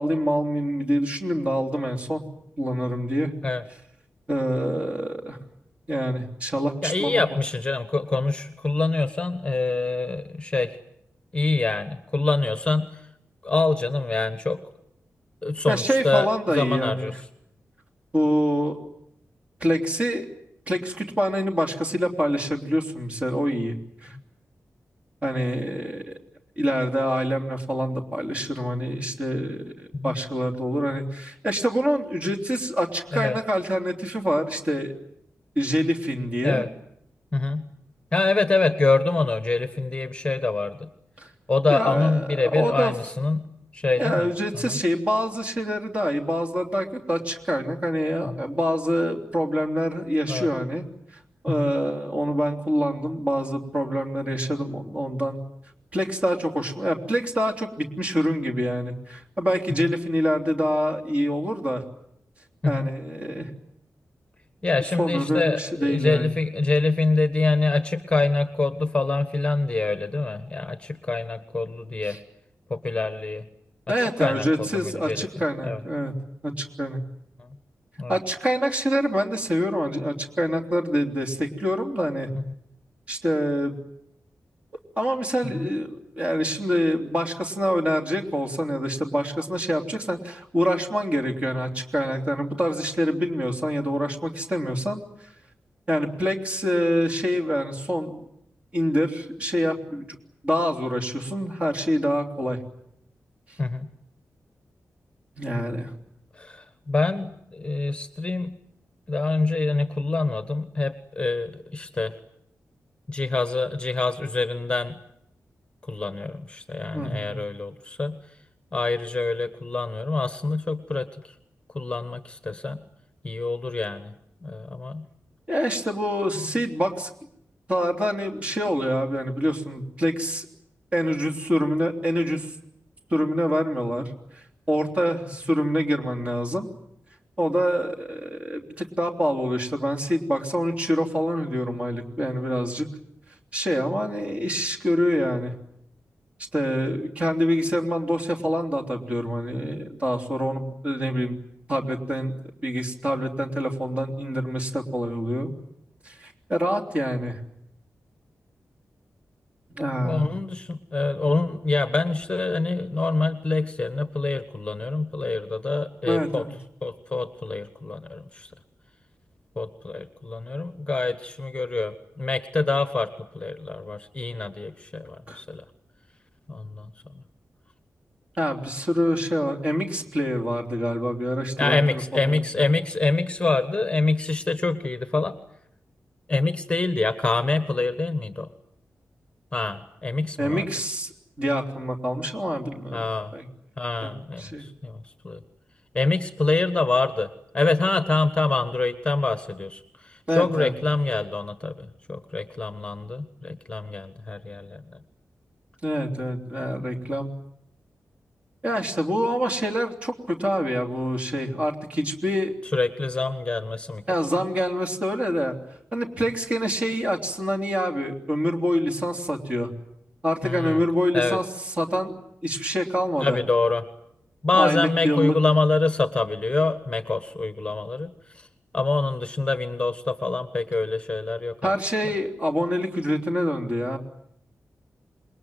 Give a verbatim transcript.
alayım mı almayayım mı diye düşündüm de aldım en son kullanırım diye. Evet. Ee, yani inşallah Ya pişman iyi olmam. yapmışsın canım. Ko- Konuş kullanıyorsan eee, şey iyi yani. Kullanıyorsan al canım yani çok Ya şey sonuçta falan da iyi zaman yani. harcıyorsun. Bu Plex'i Plex kütüphaneni başkasıyla paylaşabiliyorsun mesela, o iyi. Hani ileride ailemle falan da paylaşırım, hani işte başkaları da olur hani. Ya işte bunun ücretsiz açık kaynak Evet. alternatifi var işte, Jellyfin diye. Evet. Hı hı. Ha evet evet gördüm onu. Jellyfin diye bir şey de vardı. O da onun Ya o birebir da aynısının şey değil ya mi? Hı hı. ücretsiz şey, bazı şeyleri daha iyi, bazıları daha kötü, açık kaynak hani, bazı problemler Evet. yaşıyor hani. Ee, Hı hı. onu ben kullandım, bazı problemler yaşadım on- ondan. Plex daha çok hoşuma. Ya Plex daha çok bitmiş ürün gibi yani. Ha, Hı belki hı. Jellyfin ileride daha iyi olur da Hı hı. yani Ya e, şimdi son ürün işte işi değil yani. Jellyfin, Jellyfin dediği yani açık kaynak kodlu falan filan diye öyle değil mi? Yani açık kaynak kodlu diye popülerliği. Açık Evet yani kaynak kodlu ücretsiz muydu açık Jellyfin? kaynak, Evet. evet, açık kaynak. Evet. Açık kaynak şeyleri ben de seviyorum. Açık açık kaynakları de destekliyorum da Hı hani hı. işte, ama Hı misal hı. e, yani şimdi başkasına önerecek olsan ya da işte başkasına şey yapacaksan uğraşman gerekiyor yani açık kaynaklar. Yani bu tarz işleri bilmiyorsan ya da uğraşmak istemiyorsan, yani Plex e, şey yani son indir şey yap, daha az uğraşıyorsun, her şey daha kolay Hı hı. yani. Ben e, Stream daha önce yani kullanmadım. Hep e, işte cihazı cihaz üzerinden kullanıyorum işte Hı yani eğer hı. öyle olursa. Ayrıca öyle kullanmıyorum. Aslında çok pratik. Kullanmak istesen iyi olur yani. E, ama Ya işte bu Seedbox'larda hani bir şey oluyor abi, yani biliyorsun Plex en ucuz sürümüne en ucuz sürümüne vermiyorlar. Orta sürümüne girmen lazım. O da e, bir tık daha pahalı oluyor işte. Ben Seedbox'a on üç euro falan ödüyorum aylık. Yani birazcık şey, ama hani iş görüyor yani. İşte kendi bilgisayarımdan dosya falan da atabiliyorum hani, daha sonra onu e, ne bileyim tabletten bilgis tabletten telefondan indirmesi de kolay oluyor. E, rahat yani. Ha. onun dışında evet, onun ya ben işte hani normal Plex yerine Player kullanıyorum. Player'da da e, Evet, Pod, evet. Pod, Pod Player kullanıyorum işte. Pod Player kullanıyorum. Gayet işimi görüyor. Mac'te daha farklı player'lar var. Ina diye bir şey var mesela. Ondan sonra. Ha, bir sürü şey var. M X Player vardı galiba bir ara, işte ben Ya MX, telefonda. MX, MX, MX vardı. M X işte çok iyiydi falan. M X değildi ya. K M Player değil miydi o? Ha, M X mi vardı? M X diye aklımda kalmış ama bilmiyorum. Ha, Belki ha, yanlış şey. M X, M X Player. M X Player da vardı. Evet ha tamam tamam Android'den bahsediyorsun. Evet, Çok evet. reklam geldi ona tabii. Çok reklamlandı. Reklam geldi her yerlerden. Evet, evet. Ha, reklam. Ya işte bu ama şeyler çok kötü abi, ya bu şey artık hiçbir, Sürekli zam gelmesi mi ya kötü? zam gelmesi de öyle de, hani Plex gene şey açısından iyi abi, ömür boyu lisans satıyor. Artık hani Hmm, ömür boyu lisans evet. satan hiçbir şey kalmadı. Tabii doğru. Bazen Aylık, Mac yıllık. uygulamaları satabiliyor. macOS uygulamaları. Ama onun dışında Windows'ta falan pek öyle şeyler yok Her artık. şey abonelik ücretine döndü ya.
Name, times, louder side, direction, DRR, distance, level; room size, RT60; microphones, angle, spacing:
voice 1, 0.0-2.2 2.6-3.3 4.3-5.4 5.9-7.4 15.7-17.1 18.1-18.8 19.6-20.2 20.7-23.7 24.0-24.2 25.2-26.1 26.6-34.9 35.5-36.6 41.2-41.3 41.7-42.3 42.5-42.9 44.0-50.9 51.4-55.4 55.9-61.8 62.6-63.5 65.0-66.3 72.0-72.2 73.9-76.1 76.4-77.0 78.1-82.3 83.1-83.7 85.0-95.0 95.9-98.3 98.7-100.1 100.4-102.6 103.5-103.6 105.4-105.9 116.9-117.4 125.5-127.1 127.7-130.4 130.9-132.5 133.1-134.0 134.3-136.7 137.4-142.9 143.5-145.5 146.5-151.3 151.7-155.5 156.0-157.4 159.8-160.3 166.0-166.5 175.3-175.4 178.4-182.7 190.4-191.1 191.4-193.0 193.3-193.5 194.0-194.1 194.4-194.6 200.3-200.7 205.8-207.3 208.6-212.5 214.1-215.5 215.9-219.7 220.2-222.1 222.4-223.4 224.5-225.3 231.6-234.0, equal, 25° right, 1 dB, 3.3 m, -26 dB
voice 2, 6.8-10.8 11.3-13.0 13.4-14.6 15.4-16.3 16.5-17.2 29.9-30.2 33.1-33.4 36.4-36.7 37.3-37.7 38.1-40.9 41.5-43.5 43.7-44.3 44.5-44.8 48.2-48.3 50.3-50.5 51.5-51.7 54.4-54.5 59.8-59.9 62.6-62.9 64.6-72.2 72.7-73.4 74.2-75.2 75.6-75.8 77.4-77.5 78.0-78.1 82.3-82.5 85.5-85.7 103.6-103.9 106.4-108.6 109.1-112.1 113.1-115.0 115.9-118.2 118.7-121.3 121.7-122.8 123.2-124.1 124.4-125.1 126.4-126.5 160.0-166.4 166.8-168.5 169.6-175.6 176.5-176.9 181.6-185.4 186.3-188.5 189.5-190.6 192.9-193.3 193.8-195.4 195.9-204.8 206.8-207.0 212.7-214.0 220.4-220.8 221.1-221.4 223.2-223.9 224.4-228.5 228.7-231.7 232.0-232.1, left 3 dB, 20° left, 11 dB, 1.3 m, -25 dB
27.5 x 22.0 x 9.2 m, 0.76 s
wide cardioid pair, 150°, 5 cm